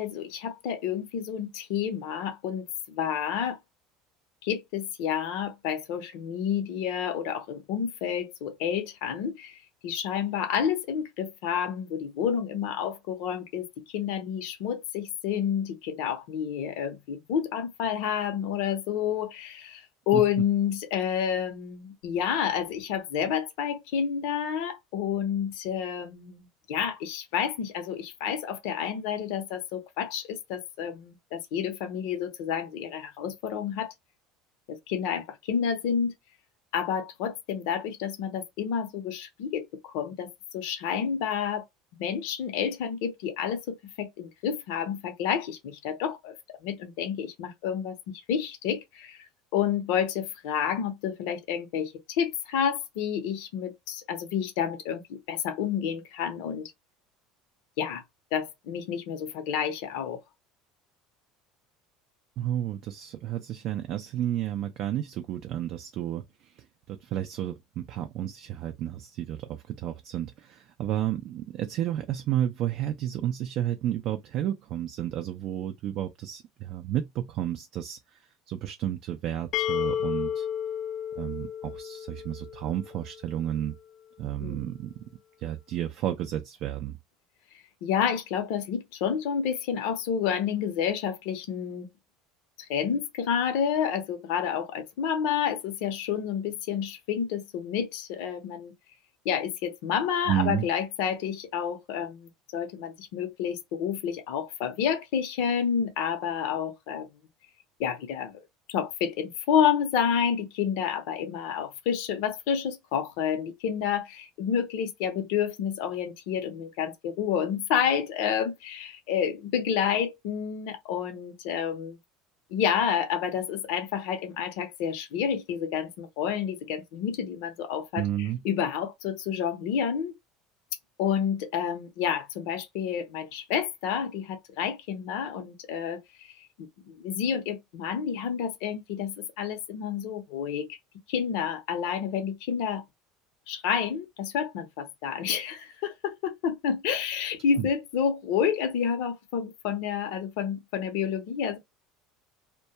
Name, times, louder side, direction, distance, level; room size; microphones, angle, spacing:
voice 1, 0.0-3.6 4.4-33.9 34.7-36.1 36.7-41.6 41.9-49.2 49.5-56.7 57.8-58.0 58.3-60.2 84.4-84.6 87.8-91.9 92.7-98.7 99.2-107.1 107.8-108.4 108.7-122.0 122.5-130.1 131.0-136.3 136.6-140.8 141.1-142.8 143.5-151.6, left 8 dB, 75° left, 0.7 m, -29 dB
voice 2, 62.4-66.2 66.9-78.0 78.5-80.5 81.2-83.8 84.2-84.9 85.4-86.9 100.3-100.7 128.0-128.4 147.6-147.7, right 11 dB, 50° right, 0.4 m, -31 dB
sound 1, 79.5-83.2, left 9 dB, 45° left, 0.3 m, -32 dB
2.2 x 2.2 x 2.7 m
supercardioid pair, 135°, 0 cm